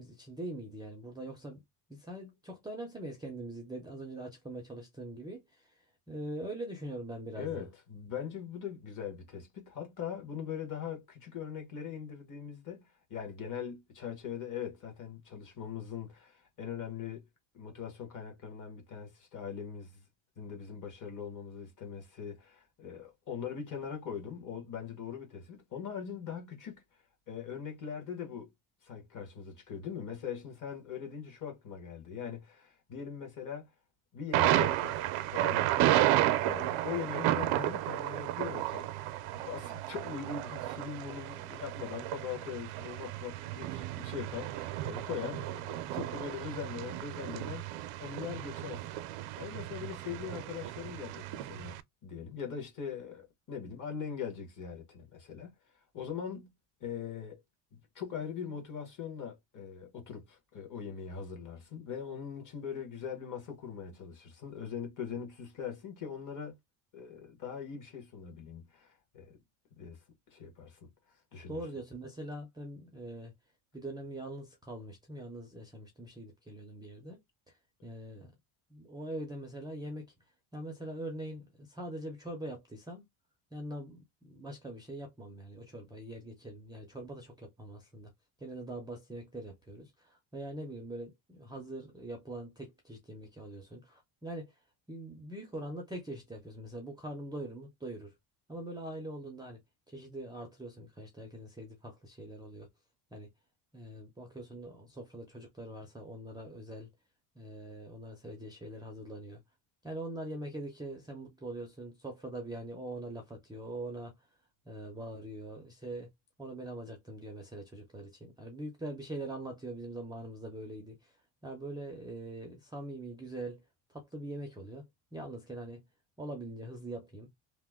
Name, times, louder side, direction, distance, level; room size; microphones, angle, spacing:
voice 1, 0.0-1.6 1.9-7.7 71.5-73.3 73.7-77.6 77.8-78.3 78.7-80.1 80.5-83.1 83.5-88.1 88.4-94.6 94.9-98.1 98.5-99.6 99.9-102.7 103.1-103.3 103.7-106.9 107.4-109.4 109.8-114.1 114.7-116.1 116.4-121.2 121.4-123.6 123.9-125.8 126.2-127.3, right 1 dB, 10° right, 0.4 m, -43 dB
voice 2, 7.3-17.2 17.5-20.0 20.4-28.5 28.8-33.7 34.1-35.0 35.3-35.8 36.4-38.9 39.3-47.7 48.0-48.8 49.4-56.5 56.8-57.4 57.7-66.6 66.9-69.4 69.8-70.9 71.3-71.6, left 7 dB, 40° left, 1.2 m, -41 dB
Thunder, 34.3-51.8, right 14 dB, 80° right, 0.5 m, -33 dB
2.9 x 2.1 x 3.5 m
cardioid pair, 150°, 49 cm